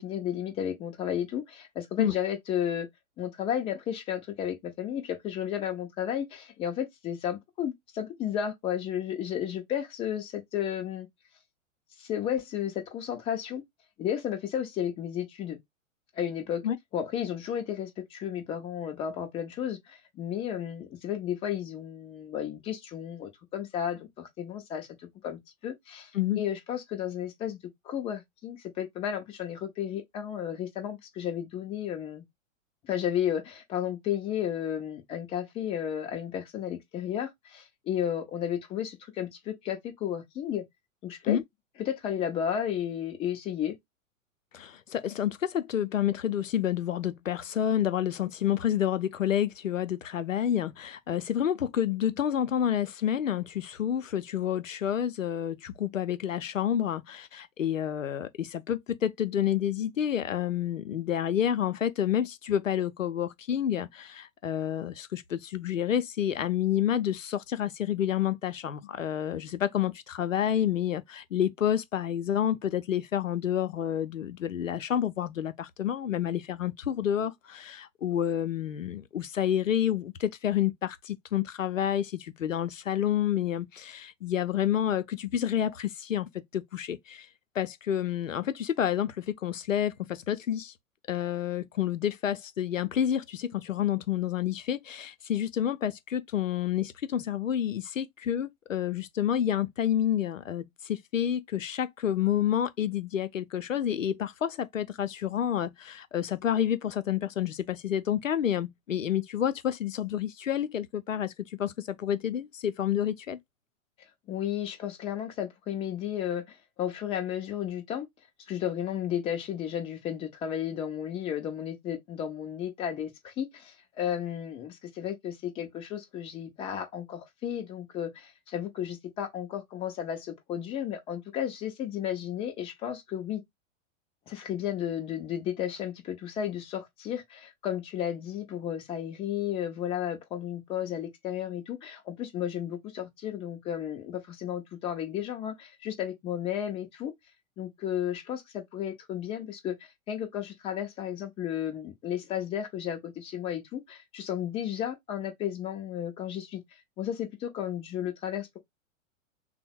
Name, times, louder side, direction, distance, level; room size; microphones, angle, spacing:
voice 1, 0.0-2.9 3.2-11.1 12.0-13.6 14.0-15.6 16.2-16.6 16.9-24.9 25.2-26.1 26.4-27.6 27.8-32.2 32.8-40.6 41.0-41.4 41.8-43.8 114.3-116.4 116.8-118.1 118.5-133.4 134.3-147.1 147.6-149.8 150.1-156.6 157.0-158.6, left 10 dB, 15° left, 0.5 m, -33 dB
voice 2, 44.5-87.3 87.5-90.7 91.1-111.3 111.6-113.4, left 10 dB, 70° left, 0.6 m, -29 dB
3.4 x 2.2 x 4.3 m
figure-of-eight pair, 105°, 40 cm